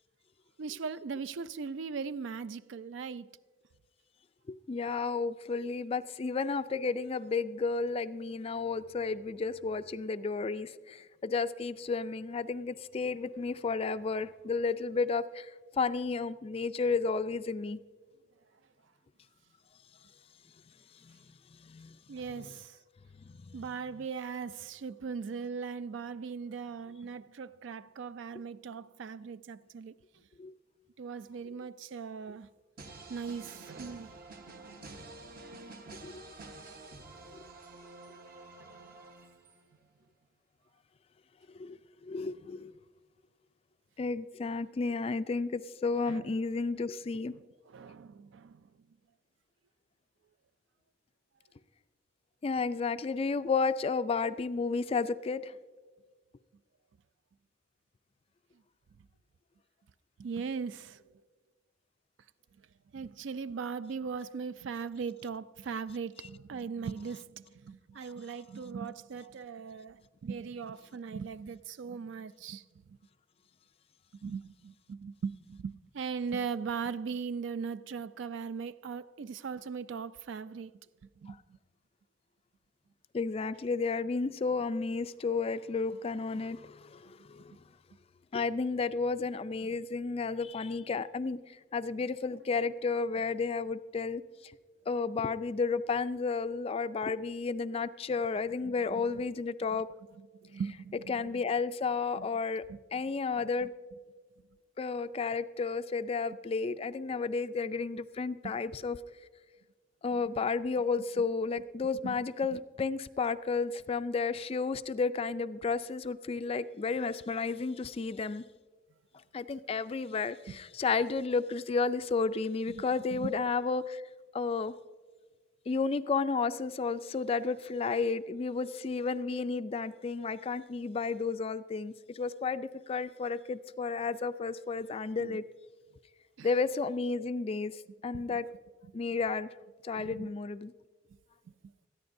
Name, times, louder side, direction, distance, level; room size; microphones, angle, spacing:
voice 1, 0.6-3.3 22.1-22.8 23.5-30.0 31.0-32.5 33.1-34.2 38.6-38.8 46.1-46.3 47.3-47.4 47.7-48.7 60.2-61.0 62.9-72.6 72.9-73.0 74.2-80.7 81.2-81.6 98.6-99.0 100.2-101.4 102.2-102.3 102.7-102.8 103.4-103.7 108.4-108.5 110.1-110.2 112.0-112.2 120.5-120.6 122.7-122.8 123.1-123.3 135.2-135.4 136.4-136.5 138.1-138.4 140.0-140.3, right 5 dB, 65° right, 0.4 m, -39 dB
voice 2, 4.5-15.5 15.8-17.8 21.0-21.2 21.5-22.0 23.3-23.4 30.4-30.5 36.0-36.2 37.3-37.4 41.5-41.8 42.0-42.7 44.0-47.4 52.4-55.5 81.3-81.4 83.1-87.5 88.3-94.5 94.9-99.9 101.1-103.7 104.8-109.0 110.0-118.4 119.3-124.0 124.3-124.7 125.7-135.4 136.4-138.5 138.9-139.5 139.8-140.7, left 4 dB, 30° left, 0.3 m, -32 dB
sound 1, 32.8-39.7, right 2 dB, 50° right, 0.9 m, -49 dB
20.0 x 13.5 x 2.6 m
head